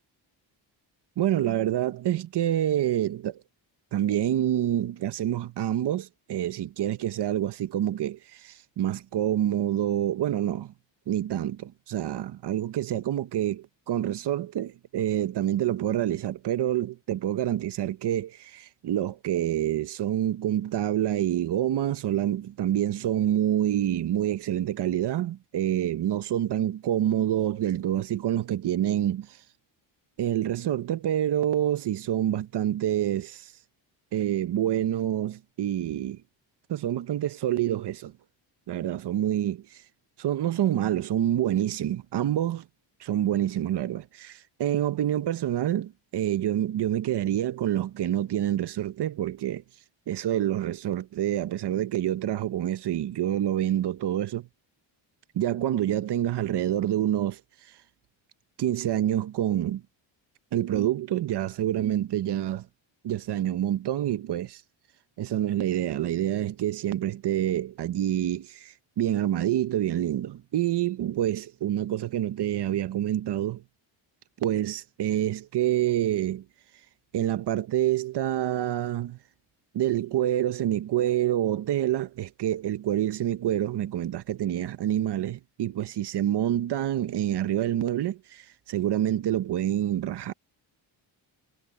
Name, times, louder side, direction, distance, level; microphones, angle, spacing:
voice 1, 1.2-3.4 3.9-10.7 11.1-29.3 30.2-33.5 34.1-36.2 36.7-38.1 38.7-39.8 40.2-42.6 43.0-49.6 50.1-54.5 55.3-57.4 58.6-59.8 60.5-62.7 63.0-64.6 65.2-73.6 74.4-76.4 77.1-79.2 79.7-90.3, right 11 dB, 60° right, 0.9 m, -27 dB
wide cardioid pair, 155°, 47 cm